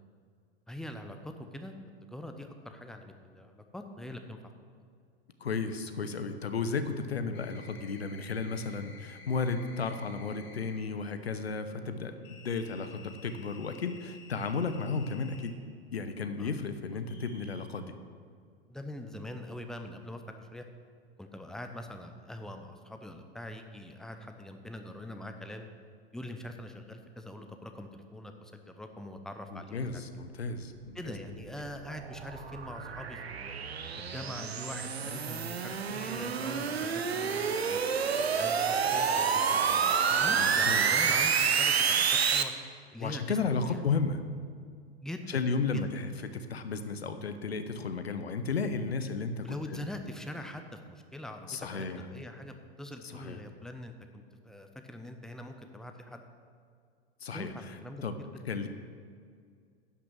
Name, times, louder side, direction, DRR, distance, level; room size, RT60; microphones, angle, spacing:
voice 1, 0.7-1.7 2.0-4.4 16.4-16.5 18.7-20.7 21.2-25.7 26.1-30.0 30.9-33.5 34.0-37.8 38.4-42.0 42.3-42.5 42.9-43.4 43.6-43.8 45.0-45.4 45.7-45.9 49.4-56.2 57.3-57.5 57.8-58.3, left 1 dB, ahead, 5 dB, 0.7 m, -43 dB
voice 2, 5.4-12.1 12.4-15.6 15.9-17.9 29.5-31.1 40.4-40.9 43.0-44.2 45.3-49.8 51.5-52.1 53.1-53.4 57.2-58.2 58.4-58.7, left 4 dB, 75° left, 9 dB, 0.8 m, -34 dB
sound 1, 7.3-10.8 12.2-15.5 17.1-17.6, left 3 dB, 35° left, 2.6 m, -53 dB
sound 2, 31.1-42.4, right 6 dB, 75° right, 0.7 m, -28 dB
11.0 x 6.0 x 6.1 m, 2.2 s
figure-of-eight pair, 90°, 31 cm